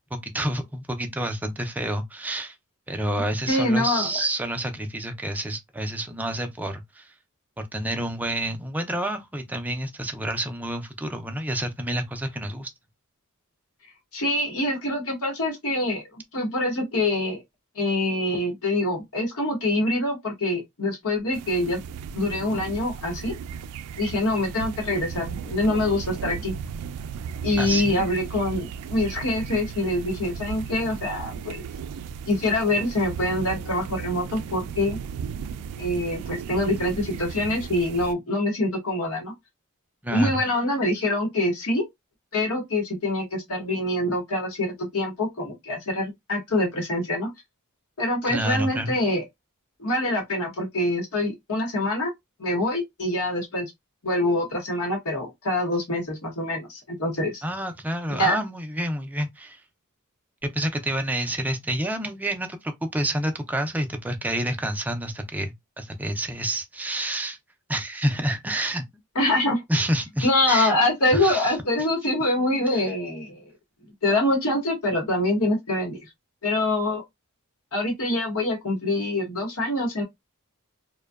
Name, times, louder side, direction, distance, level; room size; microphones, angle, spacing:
voice 1, 0.1-2.6 2.9-7.1 7.6-12.7 27.6-28.0 40.0-40.4 48.2-49.0 57.4-59.6 60.4-67.4 67.7-68.9 69.7-70.7 71.1-71.6 72.7-72.8, right 1 dB, 5° right, 0.4 m, -28 dB
voice 2, 3.5-4.1 14.1-17.4 17.7-21.8 22.1-23.3 24.0-26.5 27.4-31.6 32.3-35.0 35.8-39.3 40.1-41.9 42.3-47.3 48.0-49.2 49.8-52.1 52.4-53.7 54.0-57.4 58.1-58.4 69.1-69.6 70.2-73.4 74.0-76.0 76.4-77.0 77.7-80.0, left 1 dB, 70° left, 1.0 m, -25 dB
sound 1, 21.3-38.1, right 7 dB, 85° right, 0.3 m, -36 dB
2.6 x 2.2 x 2.3 m
head